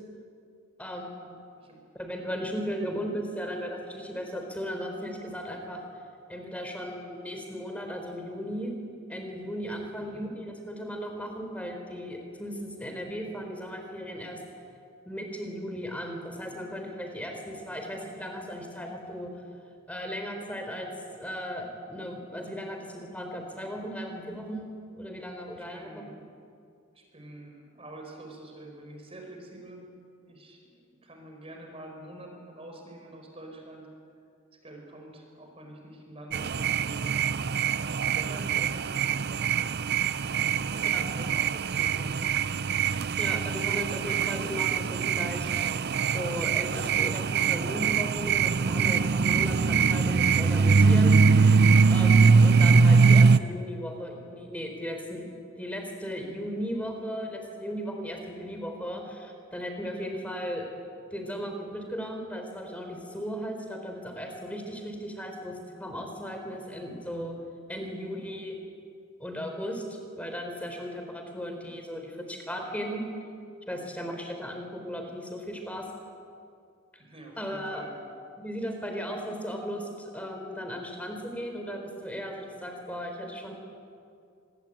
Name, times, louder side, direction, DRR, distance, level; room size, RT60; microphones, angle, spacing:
voice 1, 0.8-1.4 1.9-5.8 6.3-8.7 9.1-14.4 15.0-19.3 19.9-20.9 21.2-26.0 40.9-41.0 43.2-45.5 46.1-51.2 51.9-55.3 55.6-60.7 61.1-67.4 67.7-68.6 69.2-73.0 73.7-75.9 76.9-77.0 77.4-77.8 78.4-83.5, equal, 5° left, 3 dB, 3.9 m, -36 dB
voice 2, 25.5-26.1 26.9-29.9 30.2-30.6 31.0-33.9 34.6-37.2 38.1-40.0 40.5-42.3 74.0-74.2 77.0-77.9, right 1 dB, 25° right, 2 dB, 4.9 m, -46 dB
sound 1, 36.3-53.4, right 5 dB, 50° right, 0.5 m, -22 dB
26.5 x 21.0 x 9.2 m, 2.4 s
head